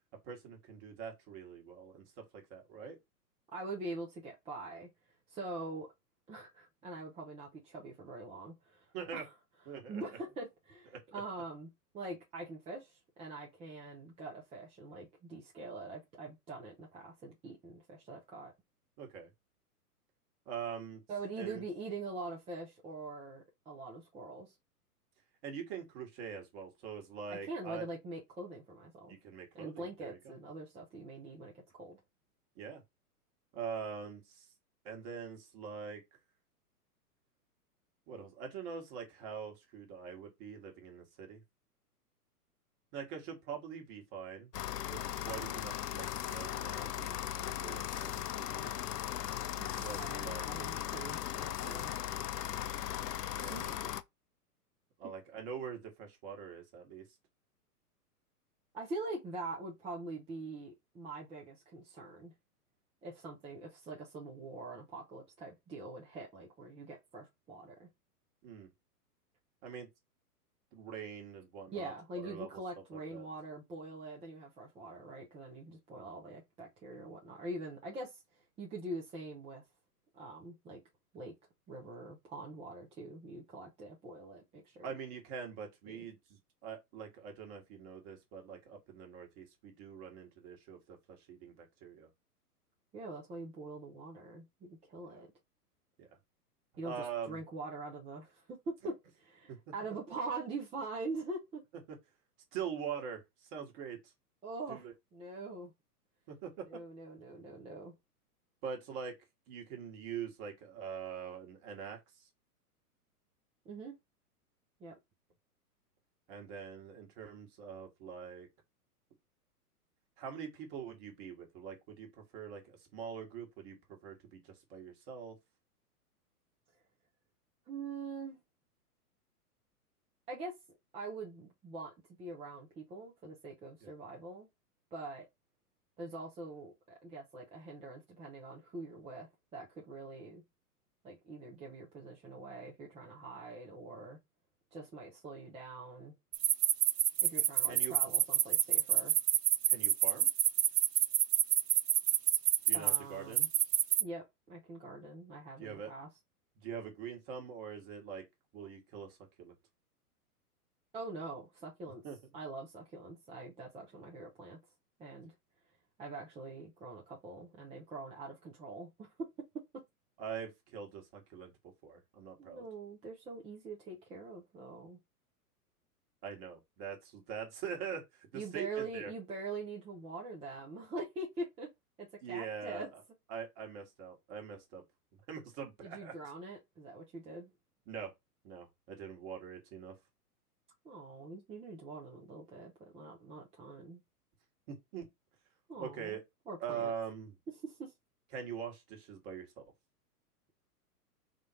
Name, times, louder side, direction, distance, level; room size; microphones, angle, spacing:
voice 1, 0.2-3.0 8.9-9.2 9.7-10.0 19.0-19.3 20.5-21.0 21.4-21.6 25.4-27.8 29.1-30.2 32.6-32.8 33.5-34.5 34.8-36.0 38.1-41.4 42.9-44.5 44.9-48.7 49.8-50.5 53.3-53.8 55.0-57.0 68.4-68.7 69.6-69.9 70.7-72.5 72.9-73.3 84.8-92.1 96.0-96.1 96.8-97.4 98.8-98.9 99.5-99.6 101.9-102.0 102.5-104.1 104.7-104.9 106.3-106.8 108.6-109.2 109.5-112.0 116.3-118.5 120.2-125.4 133.8-133.9 147.7-147.9 149.6-150.3 152.7-153.4 155.6-155.9 156.6-158.2 158.5-159.5 162.0-162.2 170.2-172.6 176.2-179.1 182.2-182.8 183.3-184.8 185.3-186.1 187.9-188.1 188.4-190.0 194.7-195.1 195.8-196.2 196.6-197.3 198.3-199.5, right 7 dB, 35° right, 1.5 m, -44 dB
voice 2, 3.5-4.9 5.3-5.9 6.3-9.3 9.9-18.5 21.1-24.5 27.3-29.2 29.5-32.0 49.6-51.9 53.5-53.7 58.7-62.3 63.0-67.9 71.7-78.2 78.6-79.6 80.1-80.8 81.1-81.3 81.7-84.9 85.9-86.0 92.9-95.3 96.8-101.6 104.4-104.8 105.1-105.7 106.7-108.0 113.6-114.0 114.8-114.9 127.7-128.4 130.3-130.5 130.9-131.9 132.2-134.5 134.9-135.3 136.0-140.4 141.0-144.2 144.7-146.1 147.2-149.1 152.7-153.5 154.0-156.1 160.9-162.0 162.3-164.6 165.0-165.3 166.0-169.1 172.4-175.0 178.3-181.7 182.0-182.9 185.8-187.5 190.8-194.0 195.7-196.2 196.5-196.9 197.6-197.9, right 3 dB, 15° right, 0.7 m, -44 dB
sound 1, 44.5-54.0, left 11 dB, 85° left, 0.6 m, -38 dB
sound 2, 146.3-153.0 153.4-154.0, right 12 dB, 85° right, 0.6 m, -27 dB
3.7 x 2.5 x 4.3 m
hypercardioid pair, 125°, 47 cm